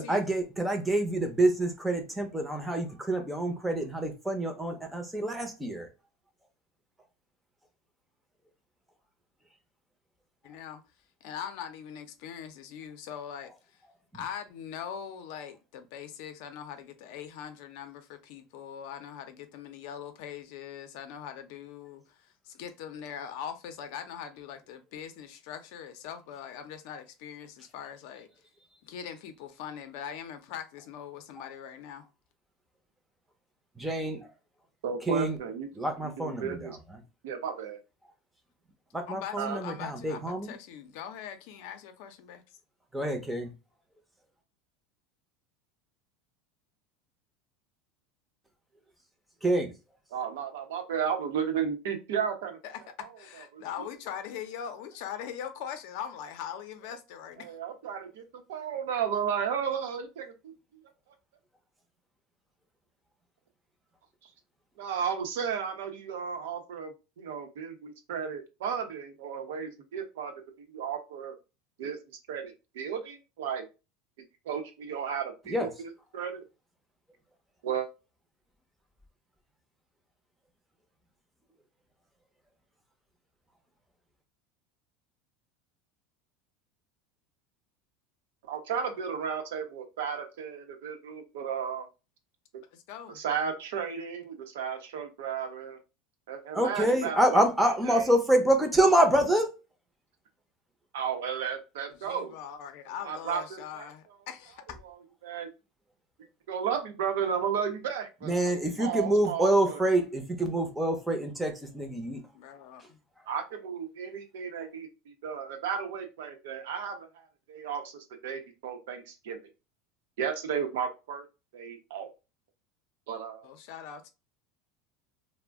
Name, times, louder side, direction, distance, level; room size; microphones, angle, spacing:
voice 1, 0.0-5.9 14.1-14.2 33.8-34.3 35.1-35.4 35.8-37.0 38.9-40.5 42.9-43.5 49.4-49.7 75.5-75.7 96.5-99.5 108.2-112.2, right 1 dB, 5° right, 0.6 m, -27 dB
voice 2, 10.4-10.8 11.2-13.5 14.1-28.3 28.8-32.0 39.1-42.4 52.6-57.6 92.6-93.2 101.9-104.8 112.3-113.0 123.4-124.1, left 8 dB, 65° left, 0.5 m, -41 dB
voice 3, 34.8-35.7 36.2-36.8 37.2-37.8 39.4-39.6 50.1-52.6 53.5-53.6 57.4-58.2 58.5-60.8 64.8-70.3 70.7-71.4 71.8-72.0 72.3-73.6 74.5-76.4 77.6-77.9 88.5-91.9 93.1-95.8 96.3-98.1 100.9-102.3 103.0-103.9 104.8-105.0 105.2-105.5 106.5-108.4 108.8-109.8 113.3-119.4 120.2-121.3 121.5-122.1 123.1-123.5, right 7 dB, 90° right, 0.7 m, -34 dB
2.3 x 2.1 x 3.4 m
supercardioid pair, 150°, 0 cm